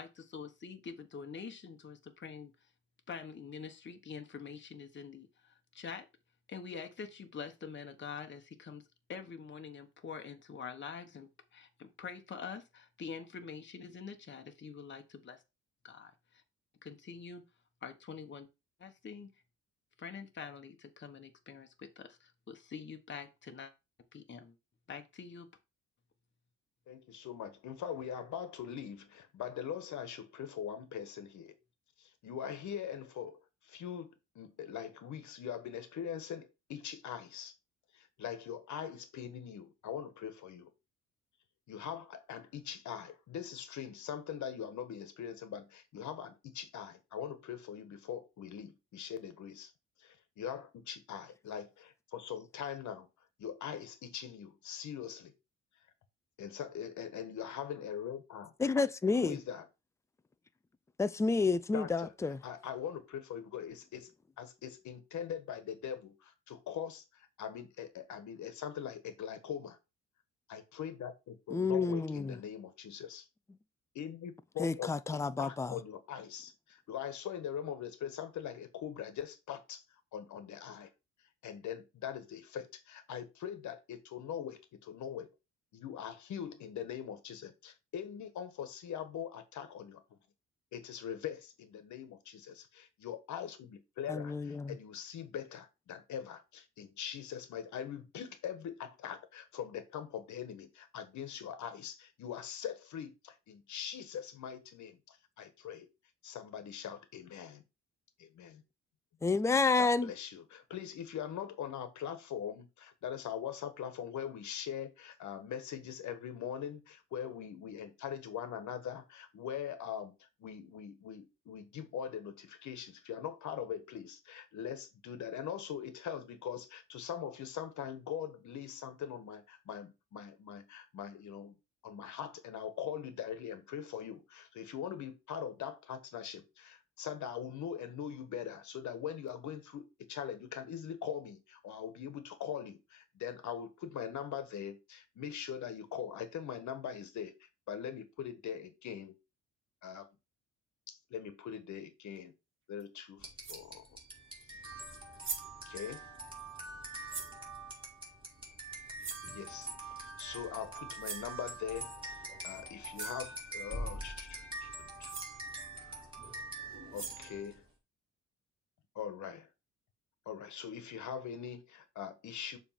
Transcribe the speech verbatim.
like to sow a seed, give a donation towards the Praying Family Ministry, the information is in the chat. And we ask that you bless the man of God as he comes every morning and pour into our lives and, and pray for us. The information is in the chat if you would like to bless God. Continue our twenty-one fasting, friend and family to come and experience with us. We'll see you back tonight at nine p.m. Back to you. Thank you so much. In fact, we are about to leave, but the Lord said I should pray for one person here. You are here, and for few like weeks you have been experiencing itchy eyes, like your eye is paining you. I want to pray for you. You have an itchy eye. This is strange, something that you have not been experiencing, but you have an itchy eye. I want to pray for you before we leave. We share the grace. You have itchy eye, like for some time now, your eye is itching you seriously, and so, and, and you are having a red eye. I think that's Who me. is that? That's me. It's me, Doctor. doctor. I, I want to pray for you because it's it's as it's intended by the devil to cause. I mean, a, I mean, a, something like a glaucoma. I pray that it will not work in the Mm. name of Jesus. Any Hey, form of attack Katarababa. on your eyes, because I saw in the realm of the spirit something like a cobra just spat on on the eye, and then that is the effect. I pray that it will not work. It will not work. You are healed in the name of Jesus. Any unforeseeable attack on your eye, it is reversed in the name of Jesus. Your eyes will be clearer Hallelujah. and you will see better than ever in Jesus' might. I rebuke every attack from the camp of the enemy against your eyes. You are set free in Jesus' mighty name. I pray. Somebody shout amen. Amen. God Amen. bless you. Please, if you are not on our platform, that is our WhatsApp platform where we share uh, messages every morning, where we, we encourage one another, where um, we, we we we give all the notifications. If you are not part of it, please let's do that. And also, it helps because to some of you, sometimes God lays something on my my my my my you know. on my heart, and I'll call you directly and pray for you. So if you want to be part of that partnership, so that I will know and know you better, so that when you are going through a challenge, you can easily call me, or I will be able to call you. Then I will put my number there. Make sure that you call. I think my number is there, but let me put it there again. Um, let me put it there again. zero two four. Okay. Yes. So I'll put my number there. Uh, if you have. Oh, okay. All right. All right. So if you have any uh, issue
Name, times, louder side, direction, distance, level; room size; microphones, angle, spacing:
voice 1, 0.0-2.5 3.1-6.0 6.5-8.8 9.1-15.4 15.8-16.4 16.8-17.4 17.8-18.5 18.8-19.3 20.0-23.7 24.1-24.6 24.9-25.5, left 6 dB, 40° left, 1.2 m, -46 dB
voice 2, 26.9-31.6 32.0-37.5 37.9-40.7 41.7-49.7 50.0-53.1 53.4-55.3 56.4-58.5 59.2-59.6 61.7-62.1 62.4-64.1 64.4-69.8 70.5-73.3 73.9-74.9 75.4-79.8 80.1-80.9 81.4-85.3 85.7-90.2 90.7-105.9 106.2-107.6 108.2-108.6 109.8-131.6 131.8-149.1 149.8-150.1 150.9-152.3 152.7-153.8 154.5-154.6 155.6-156.0 159.3-159.7 160.0-165.2 165.8-166.0 166.9-167.6 168.9-169.5 170.3-172.6, left 9 dB, 70° left, 1.4 m, -42 dB
voice 3, 58.6-59.4 61.0-62.4 71.5-72.3 74.6-75.7 94.1-94.8 109.2-110.1, left 4 dB, 10° left, 0.4 m, -30 dB
sound 1, 152.8-152.9 153.4-153.7 154.9-155.0 155.2-155.6 157.1-157.4 159.0-159.3 161.0-161.3 162.6-162.7 162.9-163.3 164.8-164.9 165.1-165.4 166.7-167.4, right 5 dB, 40° right, 1.7 m, -42 dB
sound 2, 153.2-167.6, right 1 dB, 15° right, 3.4 m, -44 dB
7.0 x 3.4 x 5.7 m
cardioid pair, 90°, 30 cm